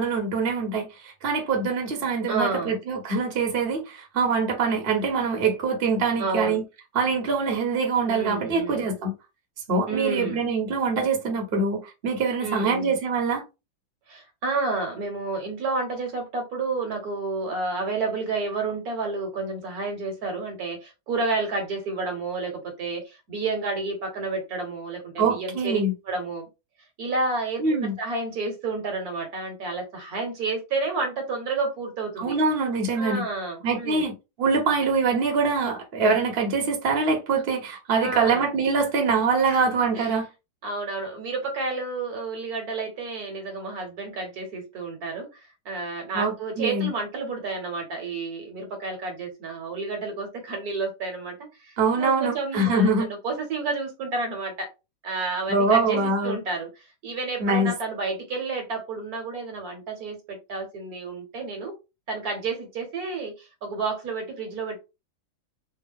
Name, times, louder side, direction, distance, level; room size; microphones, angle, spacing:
voice 1, 0.0-6.6 6.9-9.1 9.7-13.4 25.2-25.9 27.6-28.0 32.2-33.2 33.6-40.3 46.1-46.9 51.8-53.1 55.5-56.3 57.4-57.7, right 4 dB, 45° right, 0.8 m, -24 dB
voice 2, 2.3-2.8 6.2-6.6 8.1-8.8 9.9-10.4 12.4-13.0 14.1-26.5 27.0-32.4 32.9-34.0 38.0-38.5 39.5-39.6 39.9-40.2 40.6-54.7 55.0-61.7 62.1-64.8, right 3 dB, 60° right, 1.2 m, -30 dB
3.5 x 2.1 x 3.4 m
omnidirectional pair, 2.1 m